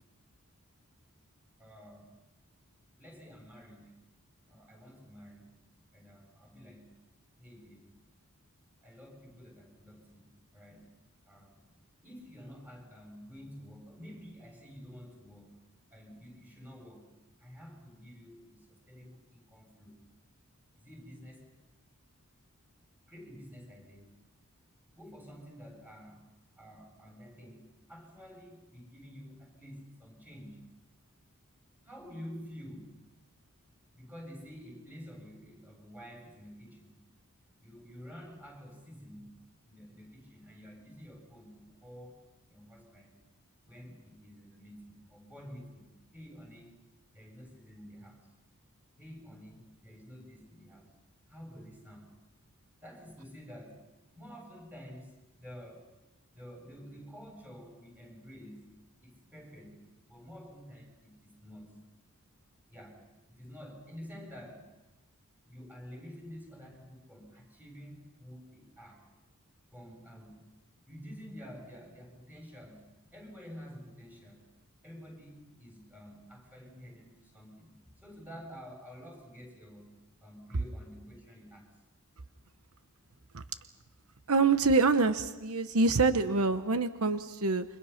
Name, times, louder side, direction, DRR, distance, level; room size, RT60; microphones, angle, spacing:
voice 1, 1.6-2.1 3.0-3.9 4.5-5.5 5.9-6.8 7.4-7.9 8.8-10.3 10.5-10.8 11.3-11.5 12.0-15.5 15.9-17.0 17.4-19.9 20.8-21.4 23.1-24.1 24.9-26.2 26.6-30.6 31.8-33.1 33.9-36.9 37.6-39.3 39.7-43.1 43.6-45.9 46.1-46.7 47.1-48.2 49.0-50.9 51.3-52.1 52.8-53.8 54.1-55.8 56.3-58.6 59.0-59.8 60.0-61.7 62.7-63.0 63.3-64.7 65.5-69.0 69.7-70.4 70.9-72.8 73.1-74.4 74.8-77.7 78.0-79.9 80.2-81.7, equal, 10° right, 1 dB, 8.0 m, -49 dB
voice 2, 84.3-87.6, right 3 dB, 75° right, 10 dB, 1.0 m, -26 dB
29.0 x 25.5 x 5.8 m, 1.0 s
head